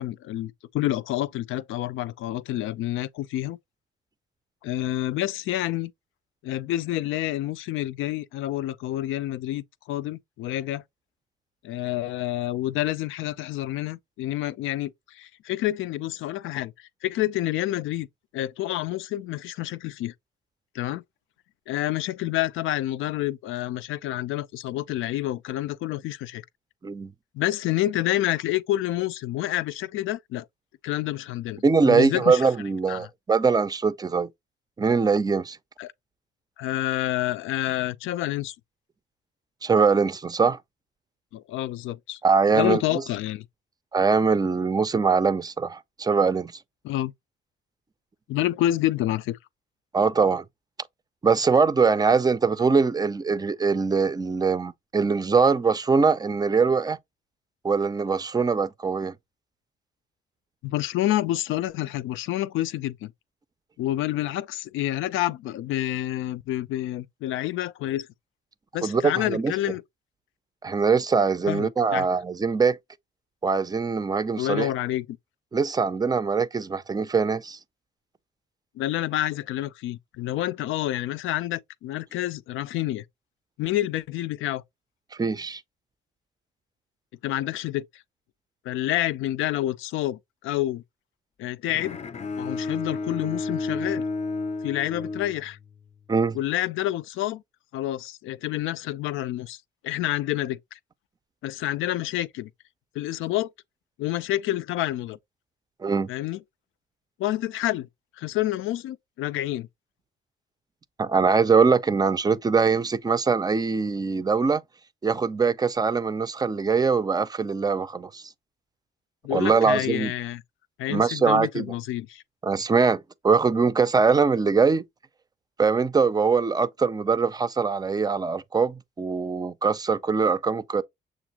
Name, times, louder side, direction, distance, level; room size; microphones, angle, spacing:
voice 1, 0.0-3.6 4.6-5.9 6.4-10.8 11.6-18.1 18.3-20.1 20.7-21.0 21.7-26.4 27.3-30.5 30.8-32.4 32.9-33.1 35.8-35.9 36.6-38.6 41.3-42.2 42.5-43.5 46.8-47.1 48.3-49.4 60.6-63.1 63.8-68.1 68.7-69.8 71.5-72.1 74.4-75.2 78.8-83.0 83.6-84.6 87.2-87.9 88.7-90.8 91.4-92.0 92.4-94.0 94.6-95.6 96.3-97.4 97.7-100.8 101.4-102.5 102.9-103.5 104.0-105.2 106.1-106.4 107.2-107.9 108.2-109.7 119.2-120.4 120.8-122.2, left 14 dB, 85° left, 0.4 m, -28 dB
voice 2, 31.6-34.3 34.8-35.6 39.6-40.6 42.2-43.0 43.9-46.5 49.9-50.4 51.2-57.0 57.6-59.1 68.8-69.5 70.6-72.8 73.4-74.7 75.5-77.6 85.2-85.6 96.1-96.4 105.8-106.1 111.0-114.6 115.0-118.2 119.3-120.1 120.9-121.7 122.4-124.8 125.6-130.8, right 5 dB, 20° right, 0.4 m, -22 dB
Bowed string instrument, 91.7-95.9, left 3 dB, 35° left, 0.5 m, -32 dB
6.9 x 2.5 x 2.9 m
cardioid pair, 90°, 20 cm